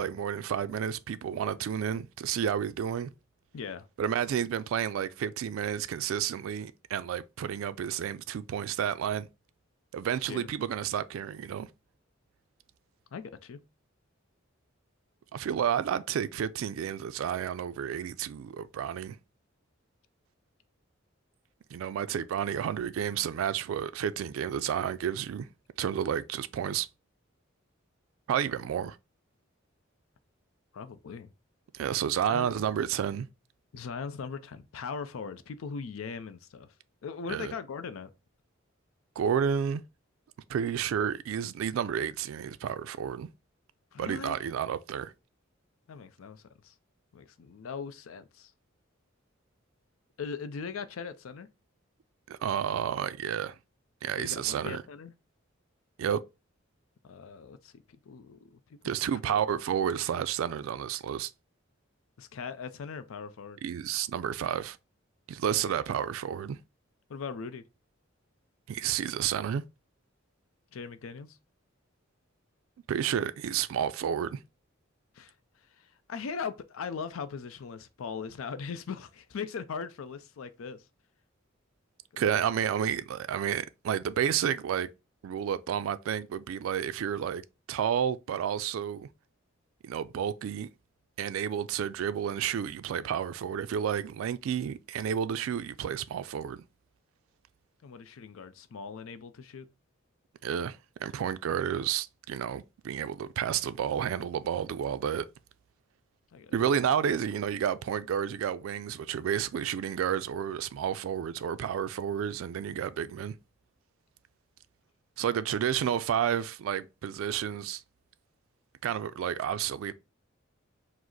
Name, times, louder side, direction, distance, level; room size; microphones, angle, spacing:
voice 1, 0.0-3.1 4.0-9.3 9.9-11.7 15.3-19.2 21.7-25.5 25.8-26.9 28.3-29.0 31.7-33.3 37.3-37.5 39.2-39.8 40.5-43.3 44.0-45.1 52.3-53.6 54.0-54.8 56.0-56.2 58.8-61.3 63.6-64.8 65.3-66.6 68.7-69.6 72.9-74.4 82.2-84.9 85.2-87.4 87.7-89.1 89.8-90.7 91.2-96.6 100.4-105.2 106.5-113.3 115.2-117.8 118.8-119.9, right 8 dB, 80° right, 0.3 m, -31 dB
voice 2, 3.5-3.9 10.3-10.5 13.1-13.6 30.7-31.3 32.3-32.5 33.7-36.7 37.0-38.1 43.9-44.4 45.9-46.7 47.1-48.5 50.2-51.5 54.2-55.1 57.0-57.7 58.1-59.0 59.2-59.6 62.2-63.6 65.5-65.8 67.1-67.6 70.7-71.4 75.1-75.3 75.8-80.8 82.1-82.2 97.8-99.7 106.3-106.6, left 5 dB, 90° left, 0.5 m, -40 dB
4.9 x 2.0 x 3.8 m
head